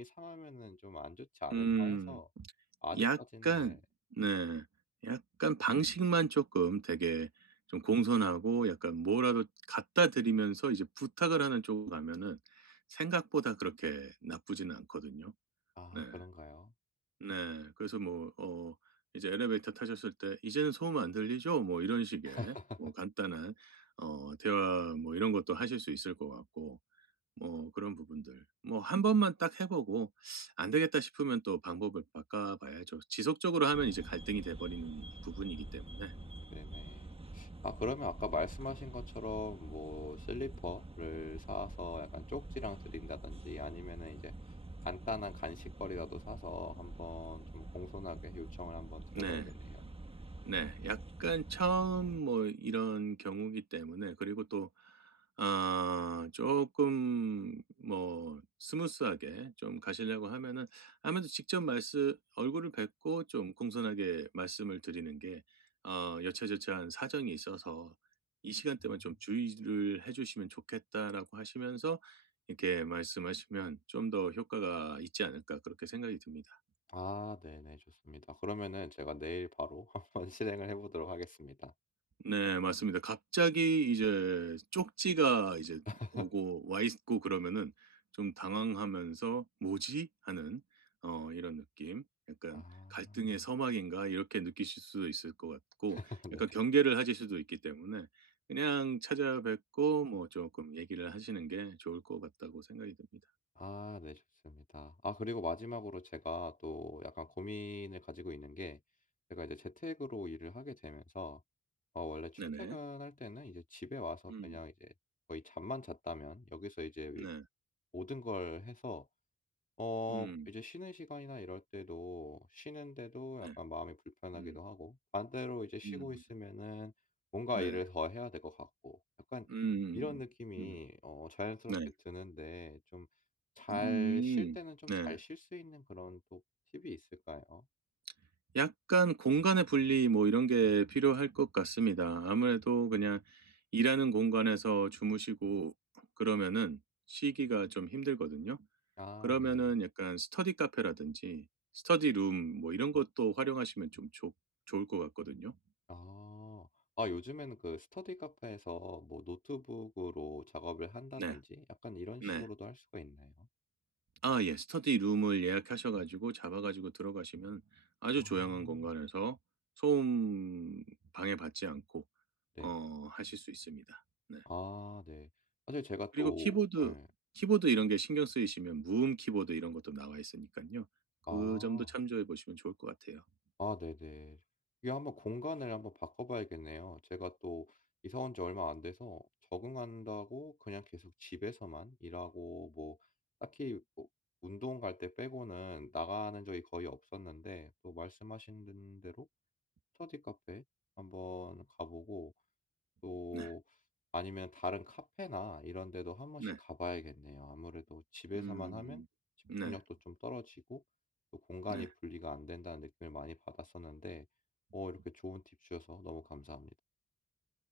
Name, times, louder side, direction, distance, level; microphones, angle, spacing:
voice 1, 0.0-2.3 2.8-3.8 15.8-16.7 22.3-22.9 35.5-44.3 44.8-49.8 76.9-81.7 85.9-86.3 92.5-93.4 95.9-96.4 103.6-108.8 109.3-111.4 111.9-114.9 115.3-117.3 117.9-119.1 119.8-126.9 127.3-129.0 129.3-129.5 129.9-131.8 132.0-133.1 133.6-136.4 136.7-137.7 149.0-149.6 155.9-156.7 157.0-163.5 168.2-168.9 172.6-172.7 174.5-175.3 175.7-177.0 181.3-181.9 183.6-184.4 184.8-187.8 188.0-189.3 189.5-193.0 193.4-194.1 194.4-199.3 200.0-200.6 201.0-202.3 203.0-203.6 204.1-209.0 209.6-210.8 211.5-214.3 214.7-215.4 215.7-216.7, left 2 dB, 25° left, 2.4 m, -43 dB
voice 2, 1.5-2.5 3.0-3.8 4.2-4.7 5.0-7.3 7.7-12.4 12.6-15.3 15.9-16.2 17.2-18.7 19.1-22.5 22.8-26.8 27.4-36.1 49.1-49.5 50.5-54.7 55.4-65.4 65.8-67.9 68.4-72.2 72.6-76.4 82.2-85.8 86.1-87.7 88.2-90.6 91.0-92.0 92.4-92.6 92.9-96.0 96.4-98.1 98.5-102.9 112.4-112.8 114.3-114.5 117.2-117.4 120.1-120.4 123.4-123.6 124.4-124.6 125.8-126.1 127.6-127.7 129.5-130.1 130.6-130.8 131.7-131.9 133.7-134.6 134.9-135.2 138.5-143.2 143.7-145.7 146.2-146.8 147.1-148.6 149.2-151.4 151.8-154.3 154.7-155.5 161.2-161.4 162.2-162.4 164.2-167.6 168.0-169.4 169.8-170.8 171.1-172.0 172.6-174.0 174.3-174.4 176.2-176.9 177.4-180.8 181.3-183.2 203.3-203.5 206.4-206.6 208.4-209.0 209.5-209.8 211.7-211.9, right 5 dB, 65° right, 2.0 m, -34 dB
sound 1, 33.7-52.2, right 2 dB, 20° right, 1.4 m, -47 dB
cardioid pair, 60°, 30 cm